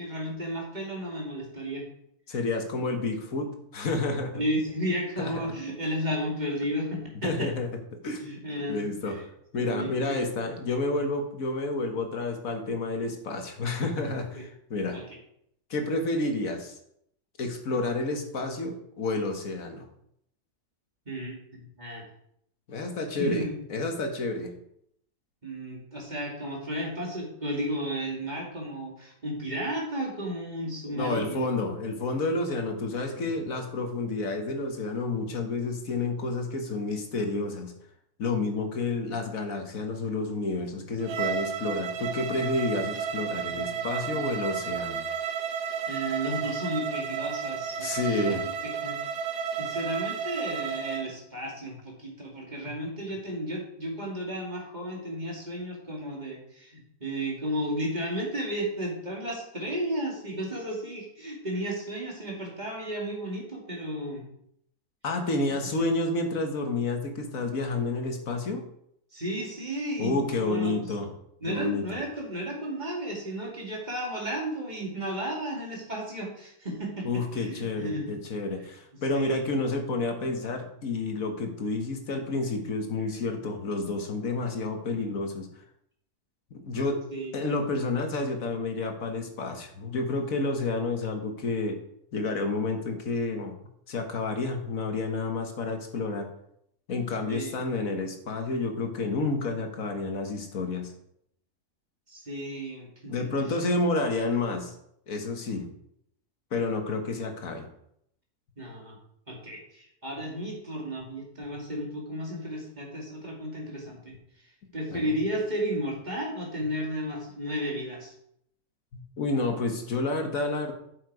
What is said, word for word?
realmente más pelo no me molestaría. Serías como el Bigfoot. Sí, sería como el eslabón perdido. Eh, Listo. Mira, sí, mira esta. Yo me vuelvo, yo me vuelvo otra vez para el tema del espacio. sí. Ok. Mira, ¿qué preferirías? ¿Explorar el espacio o el océano? Mm, ah. Esa está chévere. Esa está chévere. Mm, o sea, como explorar el espacio, o digo, el mar como un pirata o como un No, el submarino. fondo, el fondo del océano. Tú sabes que las profundidades del océano muchas veces tienen cosas que son misteriosas. Lo mismo que las galaxias o los universos que se puedan explorar. ¿Tú qué preferirías explorar, el espacio o el océano? Eh, los dos son muy peligrosos. Sí, Eh, Sinceramente, el espacio un poquito, porque realmente yo, ten- yo, yo cuando era más joven tenía sueños como de, eh, como literalmente vi- entrar las estrellas y cosas así. Tenía sueños y me despertaba y era muy bonito, pero ah, ¿tenías sueños mientras dormías de que estabas viajando en el espacio? sí, Uh, sí, qué como bonito, no qué eran, no era bonito. con, no era con naves, sino que yo estaba volando y nadaba en el espacio. Uf, qué chévere, qué chévere. Pero mira Sí, que uno se pone a pensar y lo que tú dijiste al principio es muy cierto. Los dos son demasiado peligrosos. Yo, sí. en lo personal, sabes, yo también me iría para el espacio. Yo creo que el océano es algo que llegaría un momento en que se acabaría, no habría nada más para explorar. En cambio, Sí, estando en el espacio, yo creo que nunca se acabarían las historias. sí. De pronto se demorarían más, eso sí, pero no creo que se acabe. No, ok. Ahora es mi turno y esta va a ser un poco más interesante. Esta es otra pregunta interesante. Dale. ¿Preferirías ser inmortal o tener nuevas nueve vidas? Uy, no, pues yo la verdad, la verdad.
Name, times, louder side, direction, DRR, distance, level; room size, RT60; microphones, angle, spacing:
voice 1, 0.0-1.9 4.3-7.5 8.2-8.8 9.1-9.2 9.5-10.2 14.4-14.5 14.9-15.0 21.1-22.0 23.2-23.5 25.4-31.4 32.9-33.4 43.4-44.3 45.9-49.2 49.6-64.2 69.1-70.9 71.4-78.1 79.1-79.5 81.7-81.8 83.0-83.1 87.1-87.3 97.3-97.5 102.1-103.5 108.6-109.0 109.3-114.1 114.7-118.1, equal, 25° right, -2 dB, 2.5 m, -33 dB
voice 2, 2.3-3.5 3.7-4.4 5.2-5.3 7.2-7.7 8.0-8.4 8.7-9.2 9.5-15.0 15.7-16.8 17.4-19.9 22.7-23.4 23.7-24.5 30.9-37.7 38.2-45.0 47.8-48.5 65.0-68.6 70.0-71.1 71.5-71.8 77.0-85.5 86.5-87.0 87.3-91.8 92.1-93.6 93.9-96.3 96.9-100.9 103.1-104.7 105.1-105.7 106.5-107.7 114.9-115.0 118.9-120.7, left 3 dB, 60° left, 4 dB, 1.7 m, -30 dB
Bowed string instrument, 41.0-51.1, right 7 dB, 85° right, 1.5 m, -32 dB
8.6 x 6.9 x 4.8 m, 0.73 s
omnidirectional pair, 1.7 m